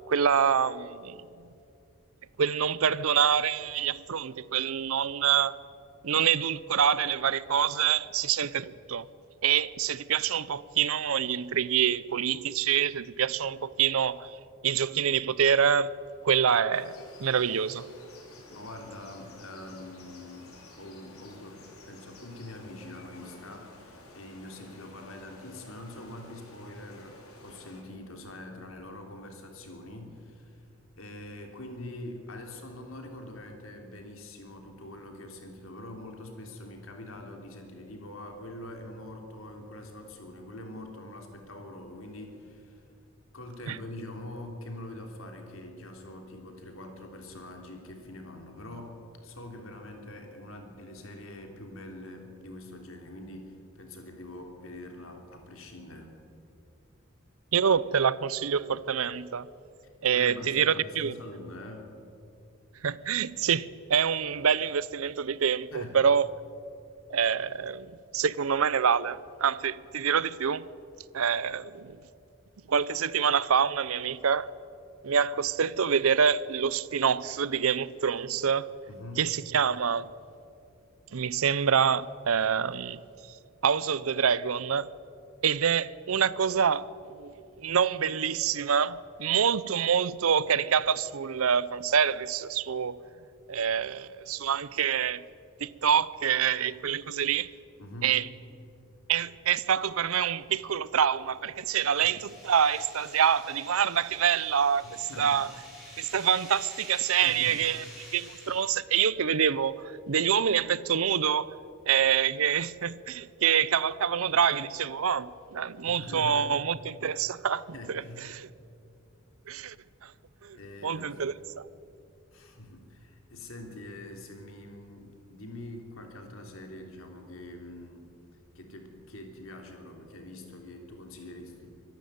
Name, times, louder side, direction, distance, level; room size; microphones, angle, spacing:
voice 1, 0.1-1.2 2.4-5.6 6.0-9.1 9.4-14.3 14.6-15.9 16.2-16.9 17.2-17.9 43.7-43.8 57.5-59.5 60.0-61.2 62.8-66.3 67.1-70.7 71.1-72.0 72.7-74.5 75.0-78.7 79.2-80.1 81.1-83.0 83.6-84.9 85.4-86.9 87.2-93.0 93.5-95.2 95.6-97.5 98.0-98.3 99.1-105.5 106.0-107.8 108.1-111.5 111.9-118.0 118.3-118.5 119.5-119.8 120.0-120.1 120.4-120.6 120.8-121.3, right 7 dB, 75° right, 0.6 m, -26 dB
sound 1, 16.7-27.8, left 2 dB, 90° left, 4.4 m, -52 dB
voice 2, 18.5-30.6 31.0-42.8 43.3-56.1 60.1-61.9 64.3-64.4 65.7-66.0 78.9-79.2 97.8-98.2 102.0-102.1 104.8-105.3 107.2-107.6 115.8-116.6 117.7-118.3 120.5-121.2 122.3-128.1 128.5-131.8, left 1 dB, 65° left, 3.3 m, -44 dB
sound 2, 101.3-108.9, equal, ahead, 7.2 m, -49 dB
25.0 x 12.0 x 9.3 m
head